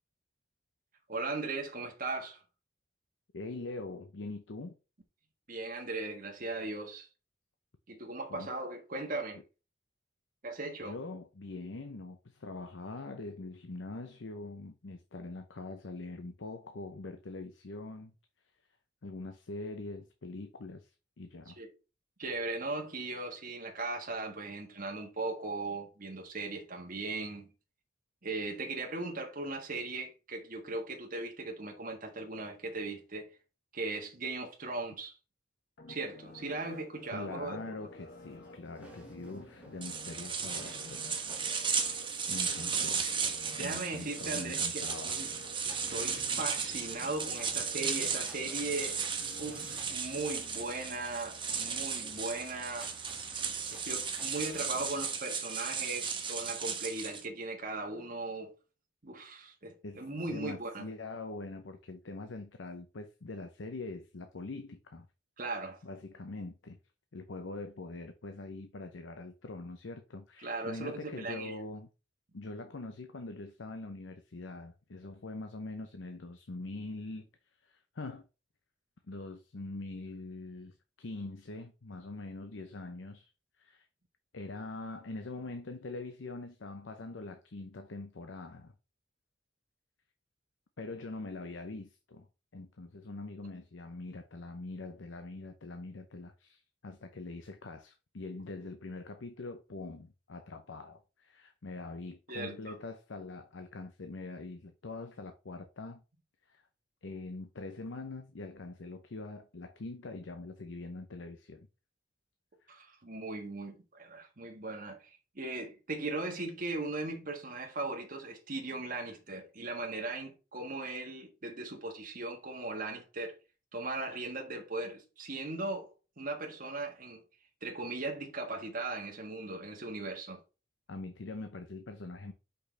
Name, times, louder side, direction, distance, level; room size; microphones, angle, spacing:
voice 1, 1.1-2.4 5.5-7.1 7.9-9.4 10.4-11.0 21.6-21.7 22.2-27.5 28.2-33.3 33.7-35.1 35.9-37.9 43.0-43.1 43.5-45.3 45.7-49.0 49.4-52.9 53.3-53.4 53.7-58.5 59.0-60.9 65.4-65.8 70.4-71.6 102.3-102.8 112.7-123.3 123.7-125.9 126.2-127.2 127.6-130.4, right 2 dB, 50° right, 1.5 m, -38 dB
voice 2, 3.3-4.8 8.3-8.5 9.3-9.4 10.8-18.1 19.0-21.6 37.1-41.3 42.3-43.1 43.6-45.2 59.8-65.1 65.8-66.8 67.1-71.9 72.3-77.3 77.6-78.3 79.1-83.3 83.6-83.9 84.3-88.7 90.8-92.3 92.5-106.0 106.5-106.7 107.0-111.7 112.6-112.7 130.9-132.3, left 2 dB, 80° left, 0.8 m, -43 dB
sound 1, 35.8-50.8 51.3-51.4, left 2 dB, 55° left, 1.5 m, -51 dB
sound 2, 38.3-55.1, right 1 dB, 10° right, 2.0 m, -54 dB
sound 3, 39.8-57.2, right 6 dB, 25° right, 1.1 m, -35 dB
6.2 x 5.6 x 3.3 m
head